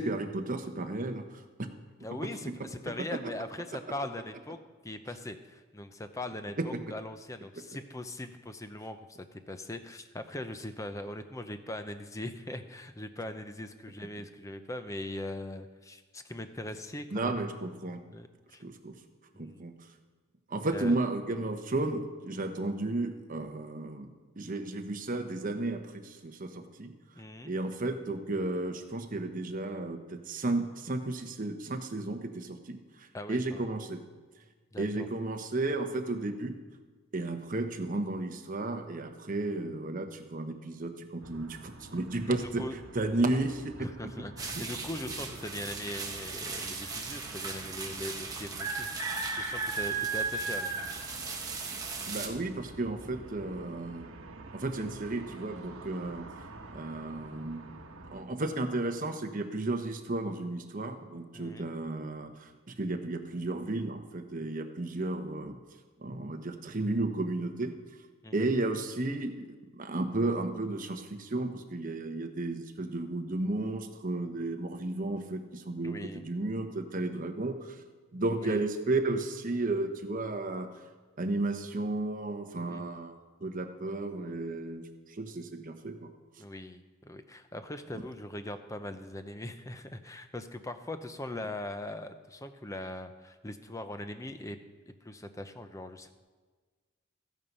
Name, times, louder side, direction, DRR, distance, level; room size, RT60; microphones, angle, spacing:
voice 1, 0.0-1.4 6.7-6.8 17.1-18.0 18.6-19.0 19.4-19.7 20.5-24.1 24.4-26.9 27.4-34.0 34.8-36.6 37.1-42.6 42.9-43.7 52.1-54.1 54.5-56.3 56.7-57.8 58.1-65.6 66.0-67.7 68.3-77.8 78.1-80.7 81.2-86.1, right 2 dB, 40° right, 6 dB, 1.0 m, -33 dB
voice 2, 2.0-17.3 18.1-18.3 18.5-18.6 19.3-19.6 20.6-20.9 27.2-27.5 33.1-33.7 34.7-35.1 41.8-42.8 43.8-48.9 49.3-50.7 56.5-56.7 61.3-61.7 68.2-68.5 75.8-76.2 78.4-78.7 82.5-82.9 86.4-94.6 94.9-96.2, left 1 dB, 15° left, 9 dB, 0.7 m, -41 dB
sound 1, 41.2-58.2, right 2 dB, 70° right, 1.3 m, -49 dB
sound 2, 44.4-52.3, right 4 dB, 15° right, 1.3 m, -36 dB
14.0 x 8.7 x 5.4 m, 1.4 s
head